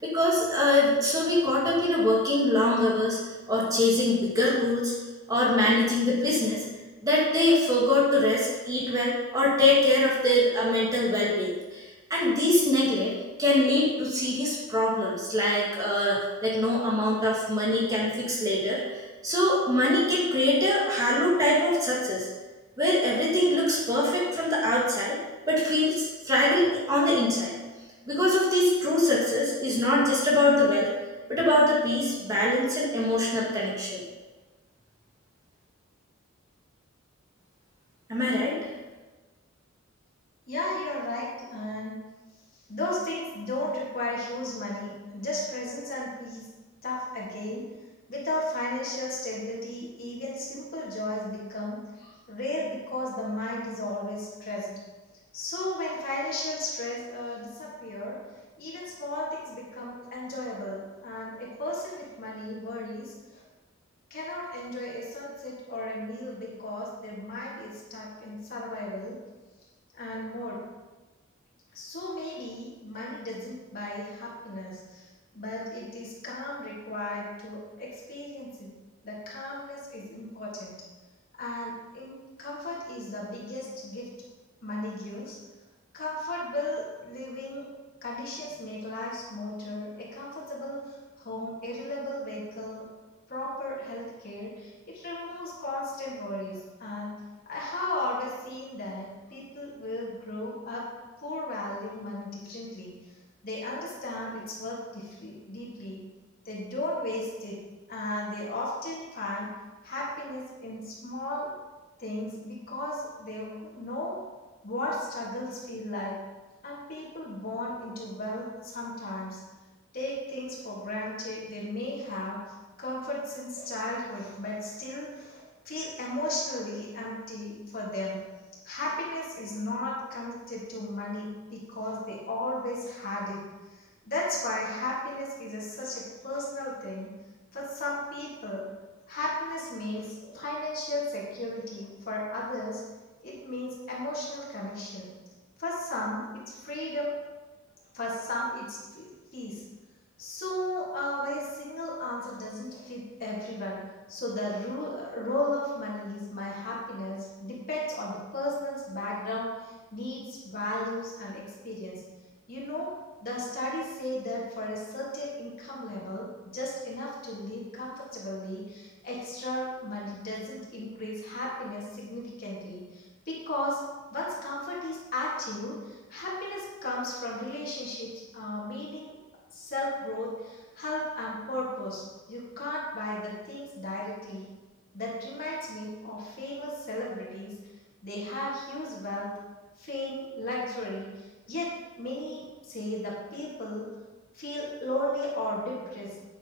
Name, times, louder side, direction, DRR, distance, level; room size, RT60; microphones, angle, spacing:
voice 1, 0.0-3.2 3.5-4.9 5.3-6.6 7.0-11.8 12.1-13.1 13.4-22.3 22.8-25.2 25.5-27.5 28.1-30.9 31.3-34.0 38.1-38.6, left 1 dB, 20° right, -5 dB, 2.5 m, -24 dB
voice 2, 40.5-42.0 42.7-46.5 46.8-47.6 48.1-54.8 55.3-58.2 58.6-63.4 64.1-69.2 69.9-70.6 71.7-75.1 75.3-78.7 79.0-80.7 81.4-84.1 84.6-85.4 85.9-87.7 88.0-92.9 93.3-97.2 97.5-100.9 101.1-102.9 103.4-106.0 106.5-107.6 107.9-109.5 109.8-111.5 112.0-114.2 114.6-116.1 116.6-119.4 119.9-122.4 122.8-128.2 128.7-133.4 133.7-137.1 137.5-138.6 139.1-142.8 143.2-145.1 145.6-147.1 147.9-149.6 150.2-153.8 154.1-162.0 162.5-162.9 163.2-173.8 174.1-179.2 179.5-182.0 182.3-184.5 184.9-187.6 188.0-189.3 189.8-193.9 194.3-196.2, left 1 dB, 45° left, -5 dB, 3.6 m, -35 dB
10.5 x 8.6 x 5.3 m, 1.2 s
head